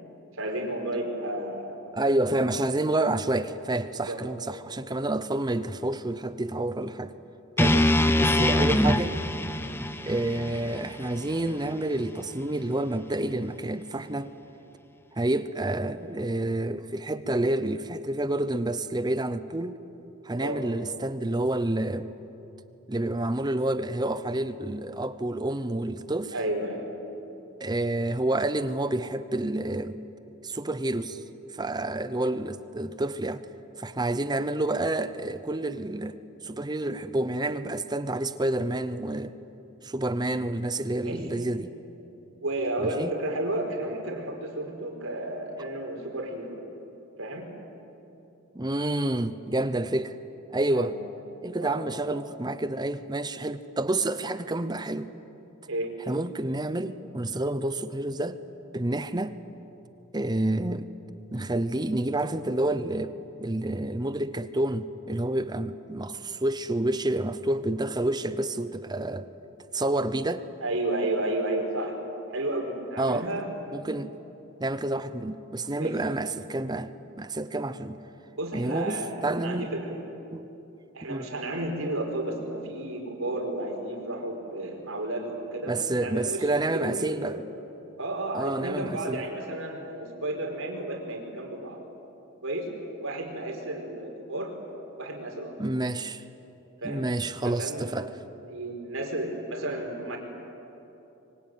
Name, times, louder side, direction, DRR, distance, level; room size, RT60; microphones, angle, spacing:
voice 1, 0.3-1.8 3.9-4.2 7.7-7.8 20.4-20.6 26.3-26.9 41.0-41.3 42.4-46.6 47.2-47.5 50.7-50.9 51.6-51.8 55.7-55.9 70.6-72.0 72.3-73.5 75.8-76.0 78.3-80.0 80.9-87.4 88.0-91.8 92.4-92.7 93.0-94.5 95.0-95.5 96.8-97.1 97.4-98.1 98.5-100.2, right 1 dB, 90° right, 2 dB, 4.9 m, -32 dB
voice 2, 1.9-7.1 7.6-7.8 8.2-9.1 10.1-14.3 15.1-19.8 20.2-22.0 22.9-26.3 27.6-30.0 30.4-31.2 31.6-33.4 33.8-36.2 36.4-39.3 39.8-41.7 42.8-43.1 48.5-50.1 50.5-51.0 51.4-55.1 56.1-58.4 58.7-59.3 60.1-60.9 61.3-69.3 69.7-70.5 73.0-73.3 73.7-74.1 74.6-76.9 77.2-78.0 78.5-79.7 80.3-80.5 81.1-81.3 85.7-87.5 88.3-89.2 95.6-96.2 96.8-98.1, right 2 dB, 20° right, 12 dB, 0.8 m, -29 dB
sound 1, 7.6-11.7, left 1 dB, 10° left, 0.9 m, -24 dB
25.0 x 24.0 x 9.3 m, 3.0 s
head